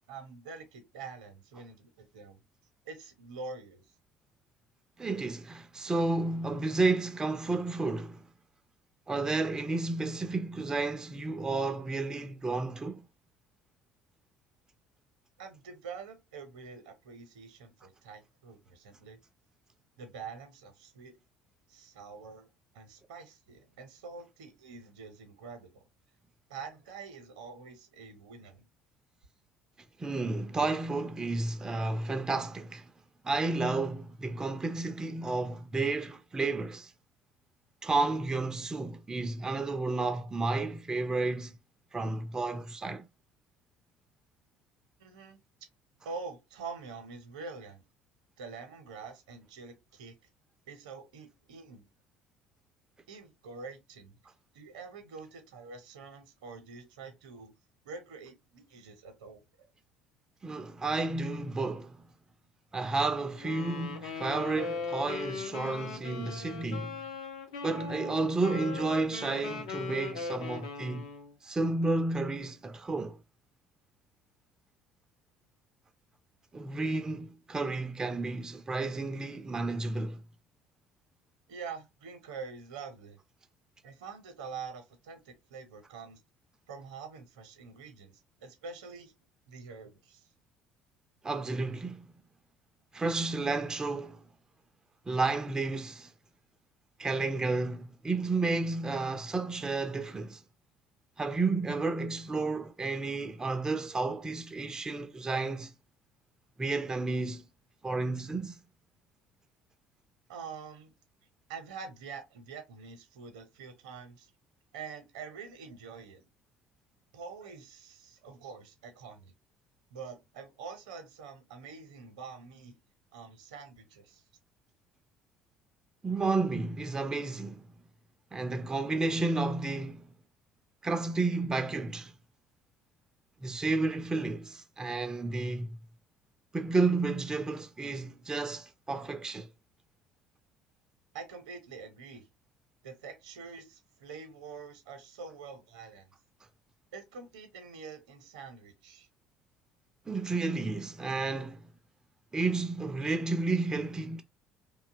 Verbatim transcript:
um, delicate balance when interpreted. It's glorious. It is. So, uh, besides comfort food, are there any specific cuisines you are really drawn to? I've developed a real appreciation for Thai food recently. The balance of sweet, sour, and spicy and salty is just incredible. Pad Thai is always a winner. Hmm, Thai food is uh, fantastic. I love the complexity of their flavors. Tom yum soup is another one of my favorites from Thai side. Hmm. Oh, tom yum is brilliant. The lemongrass and chili kick is so in, in invigorating. Do you ever go to Thai restaurants or do you try to recreate dishes at home? Mm, I do both. I have a few favorite Thai restaurants in the city, but I also enjoy trying to make some of the simpler curries at home. Green curry can be surprisingly manageable. Yeah, green curry is lovely. I found that a lot of authentic flavor comes from having fresh ingredients, especially the herbs. Absolutely. Fresh cilantro, lime leaves, calendar, it makes uh, such a difference. Have you ever explored any other Southeast Asian cuisines, Vietnamese, for instance? Um, I've had Viet- Vietnamese food a few times, and I really enjoy it. Po is, of course, iconic, but I've also had some amazing banh mi um, sandwiches. Banh is amazing, and the combination of the crusty baguette, the savory fillings, and the pickled vegetables is just perfection. I completely agree. The textures, flavors are so well balanced. It complete a meal in sandwich. It really is, and it's relatively healthy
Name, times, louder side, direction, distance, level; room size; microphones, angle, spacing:
voice 1, 0.1-2.4 2.9-3.8 15.4-19.2 20.0-21.1 21.7-22.5 22.7-25.8 26.5-28.6 45.0-45.4 46.0-47.8 48.4-50.1 50.7-51.9 53.1-54.2 54.5-57.5 57.8-59.7 81.5-83.2 83.8-86.2 86.7-88.1 88.4-89.1 89.5-90.3 110.3-110.9 111.5-114.3 114.7-116.2 117.1-119.3 119.9-122.8 123.1-124.2 141.1-142.3 142.8-146.1 146.9-149.1, right 5 dB, 70° right, 0.7 m, -45 dB
voice 2, 5.0-8.2 9.1-13.1 30.0-32.9 33.2-36.9 37.8-41.6 41.9-43.1 60.4-62.0 62.7-67.0 67.6-71.1 71.4-73.2 76.5-80.2 91.2-92.1 92.9-94.2 95.1-96.1 97.0-100.4 101.2-105.7 106.6-107.4 107.8-108.6 126.0-127.7 128.3-130.0 130.8-132.1 133.4-135.8 136.5-139.5 150.1-151.6 152.3-154.2, right 3 dB, 15° right, 0.3 m, -31 dB
Wind instrument woodwind instrument, 63.4-71.4, left 5 dB, 70° left, 0.6 m, -39 dB
2.7 x 2.1 x 2.5 m
figure-of-eight pair, 55°, 4 cm